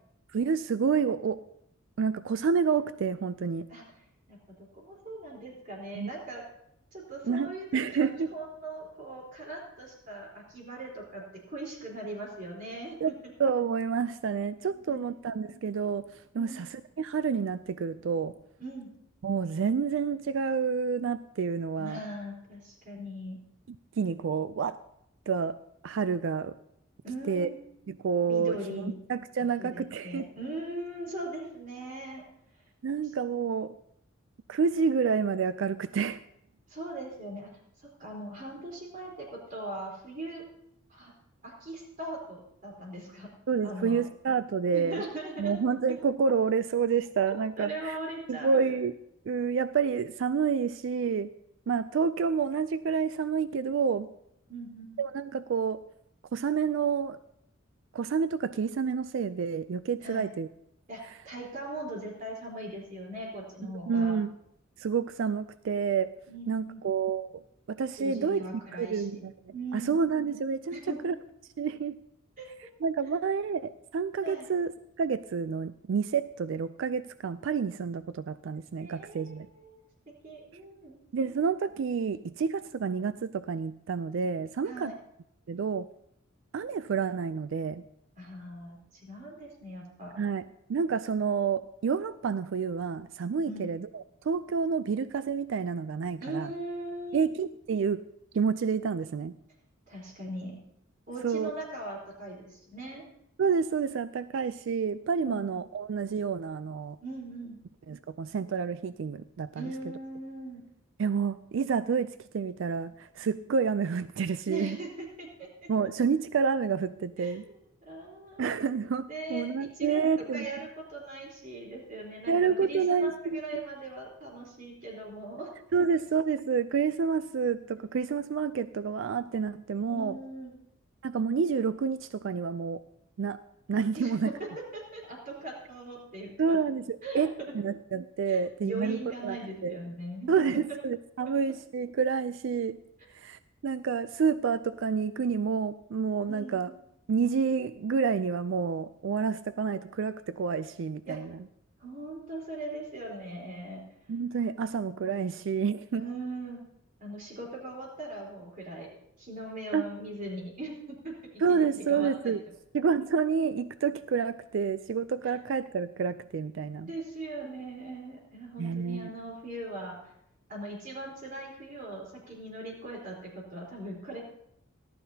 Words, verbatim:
冬すごいお、おなんか小雨が多くて、本当に。やっぱどこもそうなんですかね。なんか、ちょっとな そういう時は日本のこう、カラッとした秋晴れとかって恋しくなりますよね。ちょっと思いましたね。ちょっと思ったんですけど、でもさすがに春になってくると、うん。もう全然違うなっていうのは、まあ、確かに。一気にこう、わっと春が来うん。て、で、こう、日もめ緑ちゃくちゃ長く出て、て、うーん、そうですね。なんかもう、くじぐらいまで明るくて、そうですよね。あ、そっか、もう半年前ってことは、冬、は、秋スタートだったんですか？そうです、冬スあの、タートで、もう本当に心折れそうでした。なんか、それは折れちすごゃう。い、うんやっぱり寒いし、まあ東京も同じくらい寒いけど、うんうん。でもなんかこう、小雨の、小雨とか霧雨のせいで余計辛いという、いや、体感温度絶対寒いですよね、こっちの方が。うん、すごく寒くて、うんうなんかん。こう、私、ドイツ数字にはに来る暗いし。う前、あ、そん。うなんですよ、めちゃめちゃ暗いし。なんか前、3ヶはい。月、さんヶ月のにセットでろっかげつかんパリに住んだことがあったんですね、学生時代。えー、素敵。うん。で、その時、いちがつとかにがつとかに行ったので、寒かったんはい。ですけど、雨降らないので、ああ、違うんですね、やっぱ。はい。なんかその、ヨーロッパの冬は寒いけれど、うん。東京のビル風みたいなのがないうから、ーん。平気っていう気持ちでいたんですね。確かに。お家のそう。中は暖かいですしね。そうです、そうです。暖かいし、パリもあの、同じような、あの、うんなんていうんですか、このセントラルヒーティングだったうん。んですけど、うーん。でも、いざドイツ来てみたら、すっごい雨降ってるし、もう初日から雨が降ってて、ああのもうで、なん一年とかでってやることないしですよね。なんかやるこクリスとないし、マスぐらいまでは楽しいけども。そうです、そうです。クリスマスとかクリスマスマーケットがわーってなってうも、ん。なんかもうにじゅうろくにちとかにはもう、な、何にもなくて、後かと思っていうそうか、なんですよ。えってなっちゃって、で、や余韻がることなないですよくて、ね。そうです、そうです。寒いし、暗いし、なんかスーパーとかに行くにも、もうなんうん。かにじぐらいにはもう終わらせておかないと暗くて怖いし、みいや、たいな。本当それですよね。本当に朝も暗いし。うん。あの、仕事が終わったらもう暗い。日の目をあ、見ずに一そうです、日が終わそうです。ったりとか。仕事に行くとき暗くて、仕事から帰ったら暗くてみたいな。ですよね。いや、本当にあねの冬は、あの、一番辛い冬を先に乗り越えたってことは多分これ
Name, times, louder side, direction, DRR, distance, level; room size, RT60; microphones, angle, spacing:
voice 1, 0.3-1.4 2.0-3.7 6.0-6.1 7.3-8.3 13.0-13.1 13.4-18.3 19.2-22.0 23.7-24.8 25.3-25.6 25.8-26.5 27.3-27.5 27.9-30.3 32.8-33.8 34.5-36.2 43.5-45.0 45.4-48.0 48.3-48.9 49.3-51.3 51.7-54.1 55.0-55.8 56.3-57.2 57.9-60.5 63.6-64.3 64.8-66.1 66.5-67.3 67.7-68.4 68.7-69.3 69.7-71.1 71.6-72.0 72.8-74.7 75.0-79.5 81.1-84.9 85.5-85.9 86.5-87.8 90.2-90.4 90.7-96.5 97.1-98.0 98.3-99.3 101.2-101.5 103.4-107.0 107.9-109.7 111.0-114.8 115.7-117.4 118.4-120.5 122.3-123.6 125.7-130.2 131.0-132.8 133.2-133.4 133.7-134.3 136.4-139.4 139.6-139.8 140.3-142.8 143.1-146.7 147.1-151.4 154.1-156.0 159.7-159.9 161.4-162.4 162.7-166.9 168.6-169.1, right 6 dB, 65° right, 13 dB, 0.4 m, -29 dB
voice 2, 4.3-6.4 6.9-13.0 13.2-13.3 14.7-15.2 16.3-16.6 18.6-18.9 21.8-23.4 27.0-27.6 28.3-29.0 29.6-32.2 33.0-33.4 36.7-37.5 38.0-40.4 40.9-41.1 41.4-43.3 43.6-44.0 44.7-45.5 47.6-48.7 54.5-55.0 60.0-60.3 60.9-64.2 66.3-66.8 68.0-69.2 69.5-70.0 70.7-71.0 72.4-72.5 74.2-74.5 78.8-79.8 80.2-81.0 84.6-84.9 88.2-90.1 93.4-93.7 96.2-97.3 99.9-100.6 101.1-103.0 105.2-105.6 107.0-107.6 109.5-110.6 114.5-115.7 117.2-117.5 117.8-118.5 119.1-125.5 129.9-130.5 134.0-134.1 134.4-136.6 137.0-137.3 138.3-140.3 146.3-146.7 151.1-151.2 151.8-153.8 155.9-156.6 157.0-162.3 166.8-170.1 170.5-174.2, right 1 dB, 40° right, -2 dB, 3.9 m, -40 dB
18.0 x 12.0 x 2.8 m, 0.76 s
head